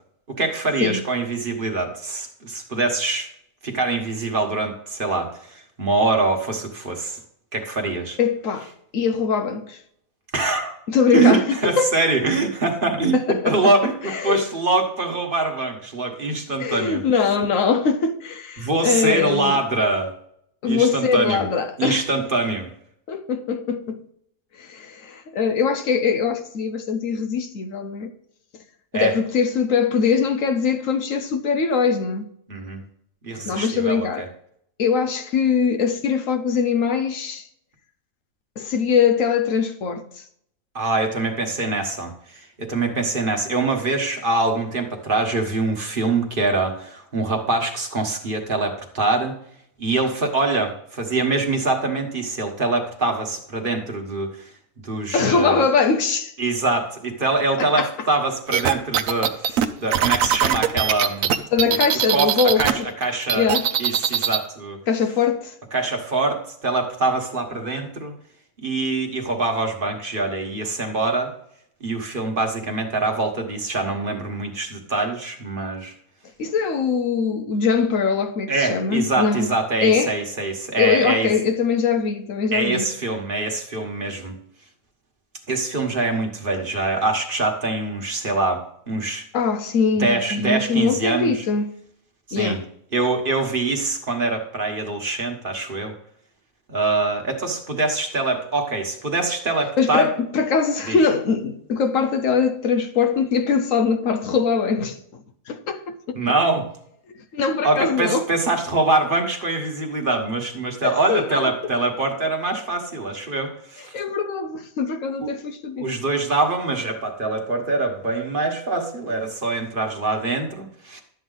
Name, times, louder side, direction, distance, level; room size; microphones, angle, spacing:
voice 1, 0.3-3.3 3.6-7.2 7.5-8.2 10.3-10.7 11.1-17.0 18.6-20.1 20.6-21.4 21.8-22.7 28.9-29.1 32.5-32.8 33.2-34.2 40.7-49.4 49.8-54.5 54.8-55.7 56.4-61.4 61.6-61.8 62.1-63.5 63.8-64.8 65.7-68.1 68.6-71.3 71.8-75.9 78.5-81.3 82.5-84.4 85.5-89.2 90.0-91.4 92.3-92.6 92.9-95.9 96.7-100.1 100.9-101.0 106.1-106.7 107.6-114.0 115.2-115.3 115.8-121.0, right 3 dB, 40° right, 1.5 m, -24 dB
voice 2, 8.2-8.7 8.9-9.8 10.9-11.9 13.1-13.7 14.0-14.4 16.6-19.6 20.6-22.0 23.1-24.0 24.6-28.1 28.9-32.3 33.4-34.3 34.8-37.4 38.6-40.1 55.1-56.3 57.6-57.9 61.5-62.9 63.3-63.7 64.9-65.5 76.4-79.5 79.8-80.1 80.8-82.9 89.3-91.7 92.3-92.7 99.8-105.0 105.5-106.2 107.3-108.3 110.8-111.7 113.9-115.9, left 6 dB, 70° left, 1.2 m, -22 dB
sound 1, 58.5-62.7 63.0-64.4, right 9 dB, 70° right, 1.1 m, -21 dB
12.0 x 8.1 x 3.9 m
omnidirectional pair, 1.5 m